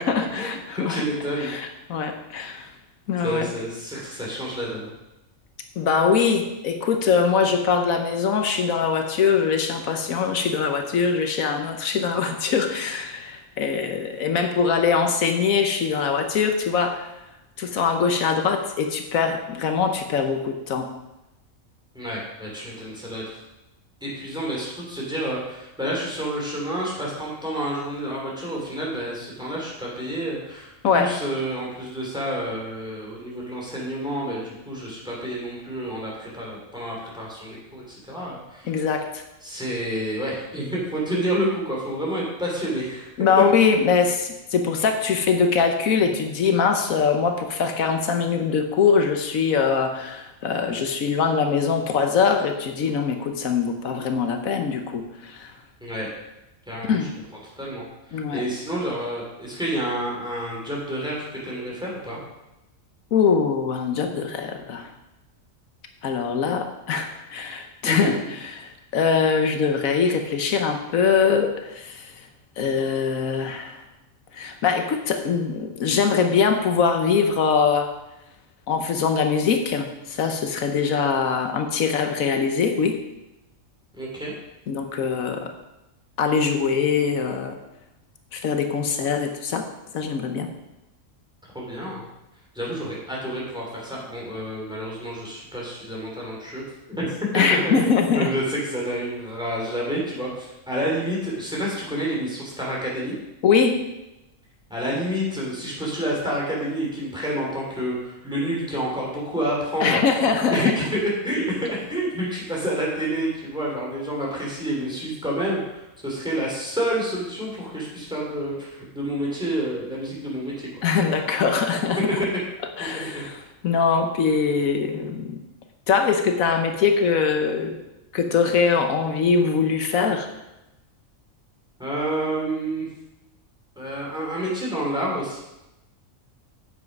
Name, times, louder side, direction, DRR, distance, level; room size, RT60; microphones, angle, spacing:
voice 1, 0.0-1.0 1.4-2.7 3.1-3.5 5.8-17.1 17.6-20.9 30.8-31.2 38.6-39.2 43.2-55.5 56.9-57.1 58.1-58.4 63.1-64.9 66.0-68.2 68.5-72.2 72.6-73.8 74.3-77.9 78.7-83.0 84.7-85.5 86.2-87.6 88.3-89.7 89.9-90.5 97.3-98.3 103.4-103.8 109.8-110.7 120.8-122.2 122.8-125.4 125.9-127.8 128.1-130.3, left 6 dB, 80° left, 5 dB, 1.3 m, -22 dB
voice 2, 0.9-1.5 3.2-4.9 21.9-23.4 24.0-38.8 39.4-43.1 55.8-56.1 56.7-57.0 57.6-62.2 67.8-68.3 83.9-84.3 91.5-92.1 92.5-103.1 104.7-110.0 110.5-120.7 122.8-123.3 131.8-132.9 133.8-135.4, right 1 dB, 5° right, -4 dB, 3.0 m, -29 dB
8.8 x 7.2 x 5.3 m, 0.95 s
omnidirectional pair, 1.4 m